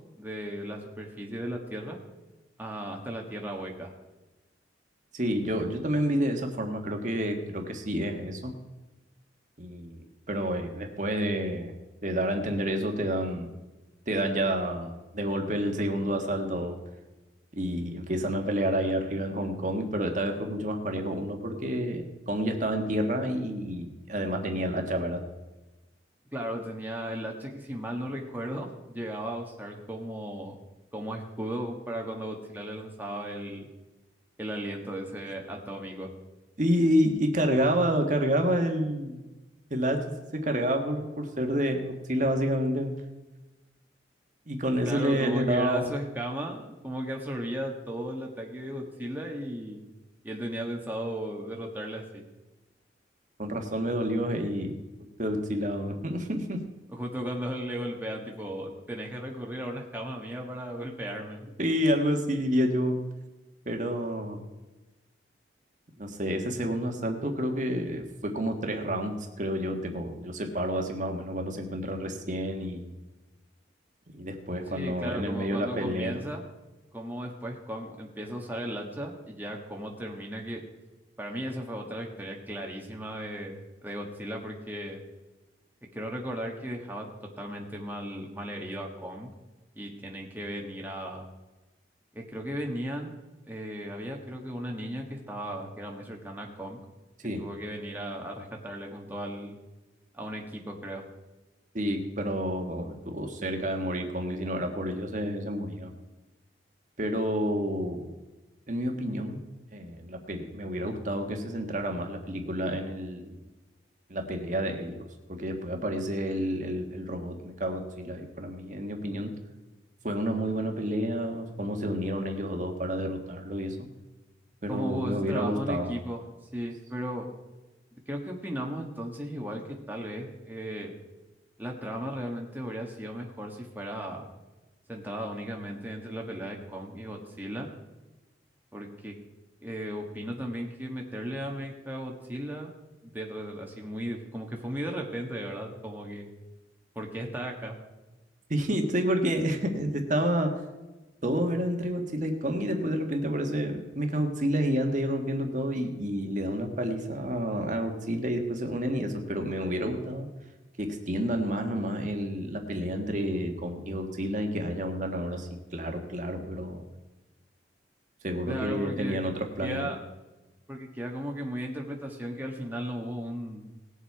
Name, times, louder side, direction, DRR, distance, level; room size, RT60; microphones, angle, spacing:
voice 1, 0.2-2.0 2.6-3.9 26.3-30.6 30.9-33.6 34.4-36.1 44.8-49.8 50.2-52.2 56.9-61.5 74.7-76.4 76.9-80.6 81.2-85.0 85.9-87.1 87.4-89.3 89.7-91.3 92.1-93.1 93.5-96.8 97.4-99.6 100.1-101.1 124.7-126.2 126.5-127.3 128.1-130.9 131.6-134.3 134.9-137.7 138.7-139.1 139.6-142.7 143.0-146.3 146.9-147.8 168.5-169.2 169.6-170.0 170.7-173.7, equal, 10° right, 0 dB, 1.4 m, -36 dB
voice 2, 5.1-8.5 9.6-11.7 12.0-13.5 14.1-16.8 17.5-25.2 36.6-39.2 39.7-40.0 40.3-42.9 44.5-45.9 53.4-54.8 55.2-56.6 61.6-63.0 63.6-64.4 66.0-72.9 74.1-76.2 97.2-97.4 101.7-105.9 107.0-108.0 108.7-109.4 109.7-113.4 114.1-115.0 115.3-119.3 120.0-123.8 124.6-125.9 148.5-150.5 151.2-160.3 160.8-166.8 168.2-169.9, equal, 40° right, 4 dB, 1.6 m, -29 dB
19.0 x 7.3 x 4.7 m, 1.1 s
head